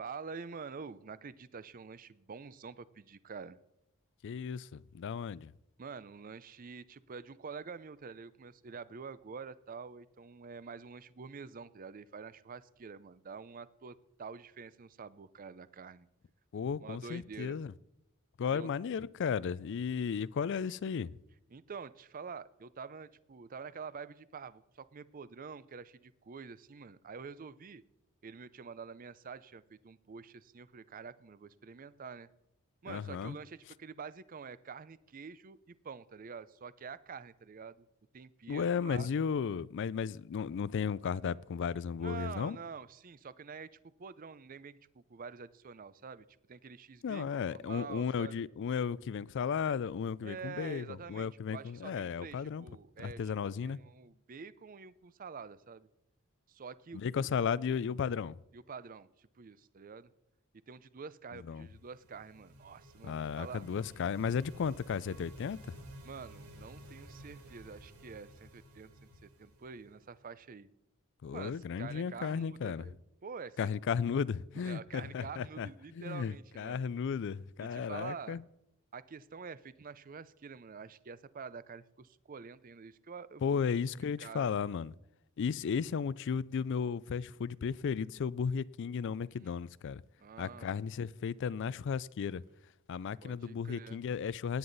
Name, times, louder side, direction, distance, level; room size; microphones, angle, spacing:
voice 1, 0.0-3.6 5.8-16.1 16.8-17.6 18.5-18.7 21.5-27.8 28.2-32.3 32.8-37.8 38.1-39.1 42.0-48.4 50.2-55.9 56.5-57.6 58.5-60.1 60.7-63.7 66.0-70.7 71.3-73.7 74.6-76.8 77.6-78.4 78.9-83.4 84.2-84.7 89.3-89.5 90.2-90.8 93.2-94.0, right 5 dB, 40° right, 0.5 m, -47 dB
voice 2, 4.2-5.5 16.5-17.7 18.4-21.1 32.9-33.4 38.5-42.6 47.0-52.7 53.0-53.8 56.9-58.4 61.5-61.7 63.0-65.6 71.2-72.9 73.6-75.7 75.9-78.4 83.4-84.9 85.4-90.0 90.4-92.4 92.9-94.6, left 6 dB, 55° left, 0.3 m, -34 dB
sound 1, 61.6-70.3, right 1 dB, 90° right, 2.0 m, -53 dB
17.5 x 9.7 x 4.0 m
head